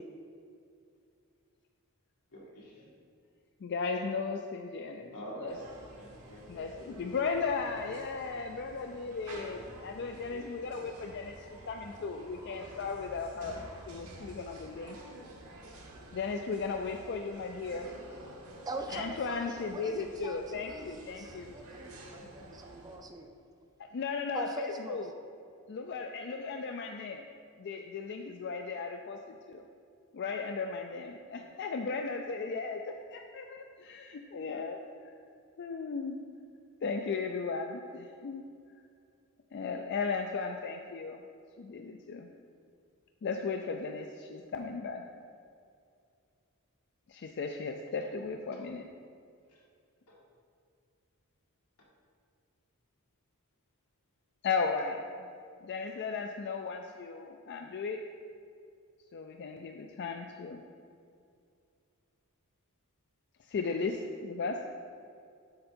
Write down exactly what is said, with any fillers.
Guys, no singing. Focus. Nice. Brenda, yeah, Brenda did it. I know Janice, we gotta wait for Janice to come in so we can start with our, her. She was speaking on the game. Janice, we're gonna wait for you, my dear. Antoine, she did it too. Thank you, thank you. No, no, no, Facebook. Look at look under my name. The the link is right there. I reposted too. Right under my name. Brenda said yes. Yeah. Thank you, everyone. And Antoine, thank you. She did it too. Let's wait for Denise. She's coming back. She said she had stepped away for a minute. All right. Denise, let us know once you uh, do it so we can give the time to see the list with us.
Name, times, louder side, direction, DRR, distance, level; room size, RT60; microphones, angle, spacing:
voice 1, 2.3-2.9 5.1-7.1 9.0-9.6 10.3-10.8 49.5-49.6 50.1-50.2, equal, 90° left, -4 dB, 1.9 m, -48 dB
voice 2, 3.6-5.1 5.4-5.6 6.5-15.0 16.1-17.9 18.9-21.5 23.8-25.1 25.7-27.2 27.6-29.2 29.5-29.7 30.1-35.1 35.6-36.2 36.8-38.5 39.5-41.2 41.6-42.3 43.2-45.0 47.1-48.9 54.4-55.0 55.6-58.0 59.1-60.6 63.5-64.7, left 4 dB, 50° left, 4 dB, 0.4 m, -36 dB
sound 1, 5.5-23.0, right 1 dB, 70° right, 1.3 m, -50 dB
voice 3, 18.7-23.3 24.3-25.1, right 2 dB, 15° right, 4 dB, 0.4 m, -43 dB
7.6 x 5.5 x 4.3 m, 2.4 s
head